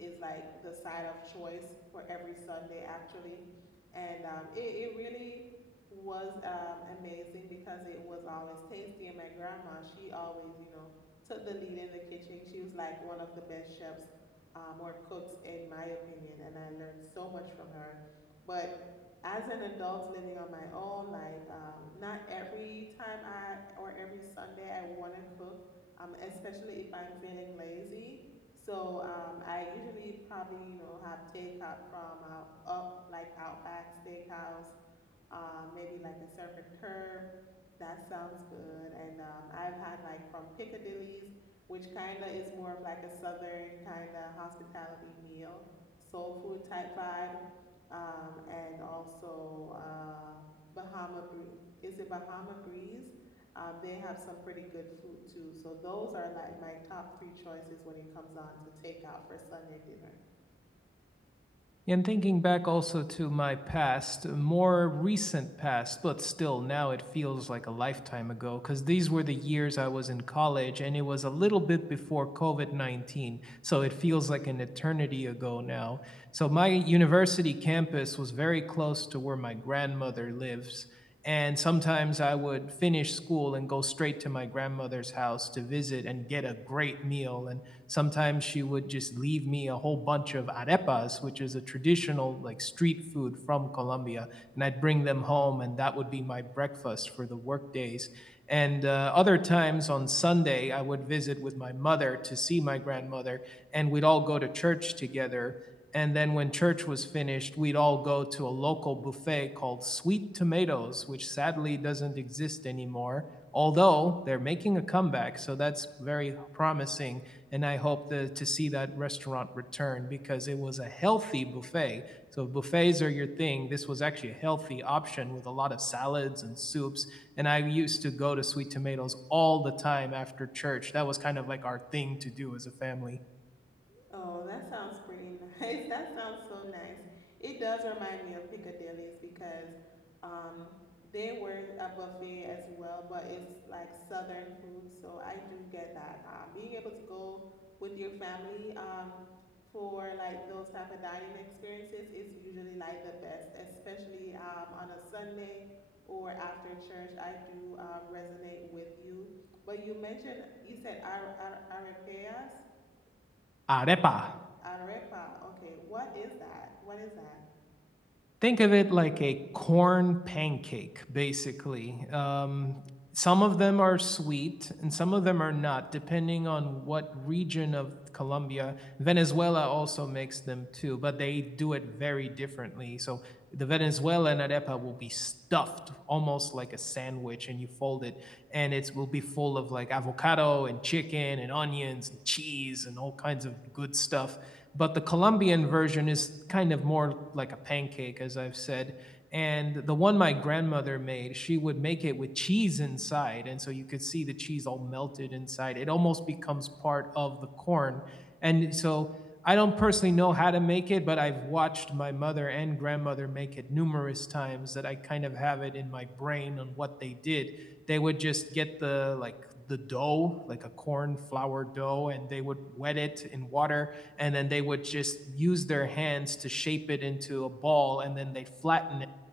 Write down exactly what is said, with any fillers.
is like the side of choice for every Sunday actually. And um, it, it really was um, amazing because it was always tasty, and my grandma, she always, you know, took the lead in the kitchen. She was like one of the best chefs um, or cooks in my opinion, and I learned so much from her. But as an adult living on my own, like um, not every time I, or every Sunday I want to cook, um, especially if I'm feeling lazy. So um, I usually probably, you know, have takeout from uh, up, like Outback Steakhouse, um, maybe like a Surf and Curb. That sounds good. And um, I've had like from Piccadilly's, which kind of is more of like a southern kind of hospitality meal, soul food type vibe. Um, and also uh, Bahama Breeze, is it Bahama Breeze? Um, they have some pretty good food too. So those are like my top three choices when it comes on to take out for Sunday dinner. And thinking back also to my past, more recent past, but still now it feels like a lifetime ago, because these were the years I was in college, and it was a little bit before COVID nineteen, so it feels like an eternity ago now. So my university campus was very close to where my grandmother lives, and sometimes I would finish school and go straight to my grandmother's house to visit and get a great meal. And sometimes she would just leave me a whole bunch of arepas, which is a traditional like street food from Colombia. And I'd bring them home, and that would be my breakfast for the work days. And uh, other times on Sunday, I would visit with my mother to see my grandmother, and we'd all go to church together. And then when church was finished, we'd all go to a local buffet called Sweet Tomatoes, which sadly doesn't exist anymore, although they're making a comeback, so that's very promising. And I hope to, to see that restaurant return, because it was a healthy buffet. So buffets are your thing. This was actually a healthy option with a lot of salads and soups. And I used to go to Sweet Tomatoes all the time after church. That was kind of like our thing to do as a family. Oh, that sounds pretty nice. That sounds so nice. It does remind me of Piccadilly's because um, they were a buffet as well, but it's like Southern food, so I do get that. Um, being able to go with your family um, for like those type of dining experiences is usually like the best, especially um, on a Sunday or after church. I do um, resonate with you. But you mentioned, you said ar- ar- arepas? Arepa. Arepa, okay. What is that? What is that? Think of it like a corn pancake, basically. Um, some of them are sweet and some of them are not, depending on what region of Colombia. Venezuela also makes them too, but they do it very differently. So the Venezuelan arepa will be stuffed almost like a sandwich, and you fold it, and it will be full of like avocado and chicken and onions and cheese and all kinds of good stuff. But the Colombian version is kind of more like a pancake, as I've said. And the one my grandmother made, she would make it with cheese inside. And so you could see the cheese all melted inside. It almost becomes part of the corn. And so I don't personally know how to make it, but I've watched my mother and grandmother make it numerous times, that I kind of have it in my brain on what they did. They would just get the like the dough, like a corn flour dough, and they would wet it in water, and then they would just use their hands to shape it into a ball, and then they'd flatten it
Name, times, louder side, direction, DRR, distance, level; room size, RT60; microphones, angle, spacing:
voice 1, 0.0-1.6 1.9-3.4 3.9-5.4 5.9-10.9 11.3-14.0 14.5-18.0 18.4-18.7 19.2-25.5 26.0-28.2 28.6-34.6 35.3-37.2 37.8-41.3 41.7-45.6 46.1-47.4 47.9-50.4 50.7-51.6 51.8-53.0 53.5-58.6 58.8-60.1 133.9-139.7 140.2-140.7 141.0-147.4 147.8-149.2 149.7-155.6 156.1-159.3 159.6-162.5 164.6-167.4, left 1 dB, 20° left, 1 dB, 4.4 m, -44 dB
voice 2, 61.9-80.8 81.2-87.6 87.9-105.5 105.9-113.2 113.5-133.2 163.7-164.4 168.4-172.8 173.1-209.1 209.4-219.3 219.7-229.1, equal, 5° left, 10 dB, 0.9 m, -30 dB
26.0 x 18.0 x 9.6 m, 1.3 s
head